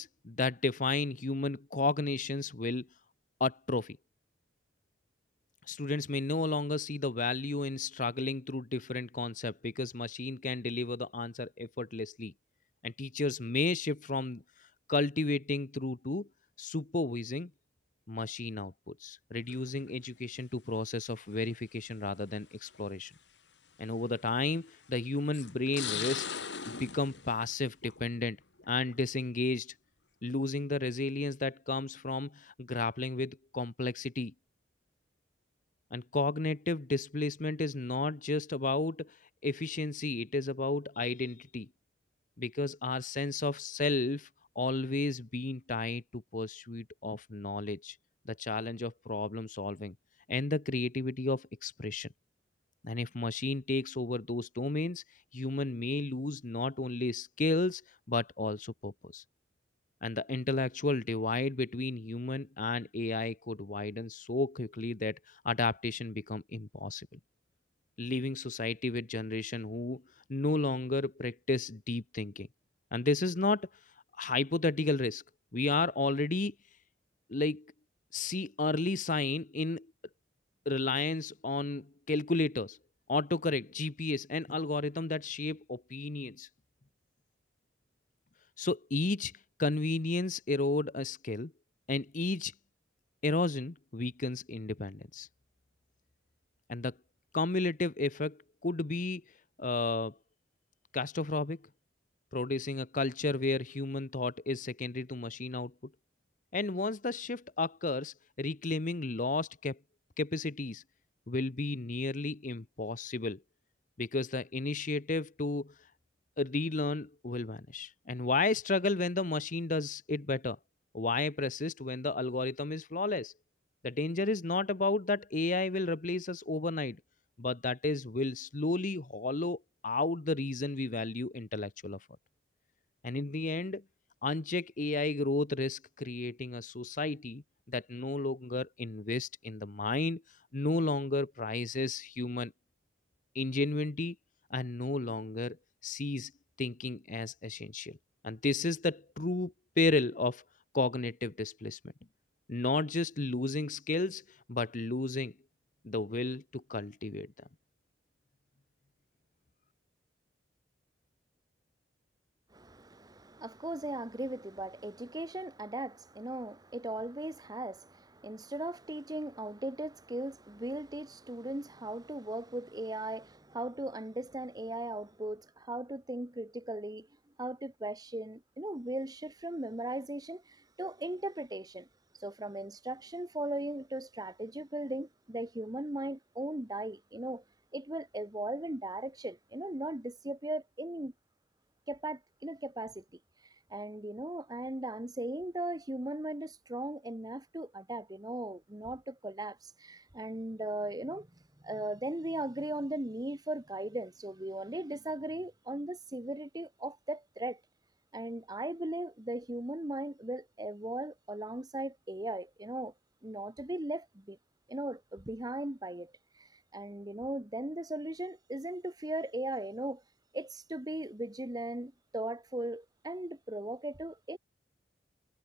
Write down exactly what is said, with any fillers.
that define human cognitions will atrophy. Students may no longer see the value in struggling through different concepts because machine can deliver the answer effortlessly, and teachers may shift from cultivating through to supervising machine outputs, reducing education to process of verification rather than exploration. And over the time, the human brain risk become passive dependent and disengaged, losing the resilience that comes from grappling with complexity. And cognitive displacement is not just about efficiency, it is about identity, because our sense of self always been tied to pursuit of knowledge, the challenge of problem solving, and the creativity of expression. And if machine takes over those domains, human may lose not only skills but also purpose. And the intellectual divide between human and AI could widen so quickly that adaptation become impossible, leaving society with generation who no longer practice deep thinking. And this is not hypothetical risk, we are already like see early sign in reliance on calculators, autocorrect, GPS, and algorithm that shape opinions. So each convenience erode a skill, and each erosion weakens independence. And the cumulative effect could be uh, catastrophic, producing a culture where human thought is secondary to machine output. And once the shift occurs, reclaiming lost cap- capacities will be nearly impossible, because the initiative to relearn will vanish. And why struggle when the machine does it better? Why persist when the algorithm is flawless? The danger is not about that A I will replace us overnight, but that is will slowly hollow out the reason we value intellectual effort. And in the end, unchecked A I growth risk creating a society that no longer invests in the mind, no longer prizes human ingenuity, and no longer sees thinking as essential. And this is the true peril of cognitive displacement. Not just losing skills, but losing the will to cultivate them. Of course, I agree with you, but education adapts, you know, it always has. Instead of teaching outdated skills, we'll teach students how to work with A I, how to understand A I outputs, how to think critically, how to question. You know, we'll shift from memorization to interpretation. So, from instruction following to strategy building, the human mind won't die, you know, it will evolve in direction, you know, not disappear in capa- you know capacity. And you know and I'm saying the human mind is strong enough to adapt, you know not to collapse. And uh, you know uh, then we agree on the need for guidance, so we only disagree on the severity of that threat. And I believe the human mind will evolve alongside AI, you know not to be left be- you know behind by it. And you know then the solution isn't to fear AI, you know it's to be vigilant, thoughtful, and provocative in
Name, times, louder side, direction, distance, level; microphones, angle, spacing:
voice 1, 0.0-2.9 3.4-4.0 5.7-12.3 12.8-14.4 14.9-16.3 16.6-17.5 18.1-23.1 23.8-26.4 26.7-28.4 28.7-29.7 30.2-34.3 35.9-39.1 39.4-41.7 42.4-44.3 44.6-47.9 48.3-49.9 50.3-52.1 52.8-55.0 55.3-57.8 58.1-59.2 60.0-67.2 68.0-70.0 70.3-72.5 72.9-73.7 74.2-75.2 75.5-76.5 77.3-77.6 78.1-79.9 80.7-82.8 83.1-86.5 88.6-89.3 89.6-91.5 91.9-92.5 93.2-95.3 96.7-96.9 97.3-99.2 99.6-100.1 100.9-101.6 102.3-105.7 106.5-109.8 110.2-110.8 111.3-113.4 114.0-115.7 116.4-120.6 120.9-123.3 123.8-127.0 127.4-129.6 129.8-132.0 133.0-133.8 134.2-137.4 137.7-140.2 140.5-142.5 143.3-144.2 144.5-145.6 145.8-146.3 146.6-148.0 148.2-150.4 150.7-151.8 152.5-154.2 154.5-155.3 155.8-157.3, left 3 dB, 45° left, 0.9 m, -32 dB
sound 1, 19.5-19.9 20.9-21.0 22.1-22.2 22.7-22.8 24.3-24.6 25.3-28.2 28.6-29.0, left 7 dB, 80° left, 2.0 m, -39 dB
voice 2, 162.5-177.1 177.4-181.9 182.2-187.4 187.7-191.1 191.9-193.0 193.7-201.3 201.6-207.6 208.1-212.9 213.2-214.4 214.7-220.0 220.3-224.4, right 1 dB, 20° right, 1.5 m, -38 dB
head